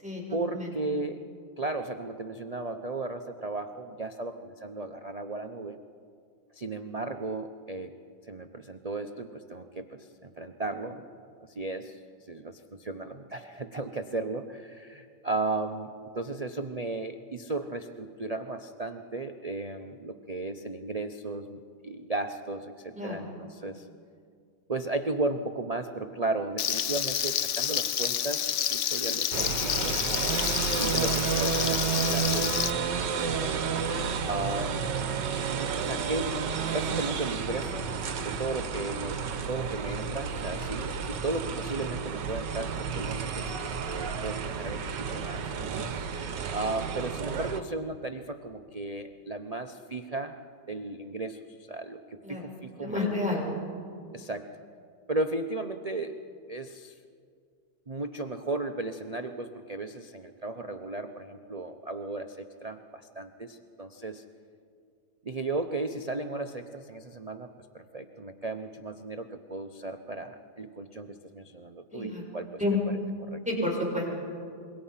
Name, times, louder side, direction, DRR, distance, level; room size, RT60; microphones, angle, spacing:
voice 1, 0.3-1.2 1.6-5.8 6.5-7.9 8.3-11.0 11.5-23.9 24.7-30.0 30.8-33.5 34.3-35.0 35.8-36.4 36.7-37.9 38.2-39.2 39.5-45.6 46.5-50.4 50.7-53.4 54.1-54.5 55.1-56.1 56.5-57.0 57.9-64.2 65.2-72.6 72.9-73.4, right 2 dB, 45° right, 7 dB, 0.5 m, -35 dB
voice 2, 22.9-23.3 52.2-52.5 52.8-53.4 71.9-72.2 72.6-72.8 73.5-74.1, left 2 dB, 5° right, -3 dB, 6.1 m, -30 dB
Frying (food), 26.6-32.7, left 9 dB, 60° left, 0.8 m, -29 dB
sound 1, 29.3-47.6, right 6 dB, 75° right, 1.8 m, -31 dB
26.5 x 23.0 x 5.8 m, 2.3 s
omnidirectional pair, 1.9 m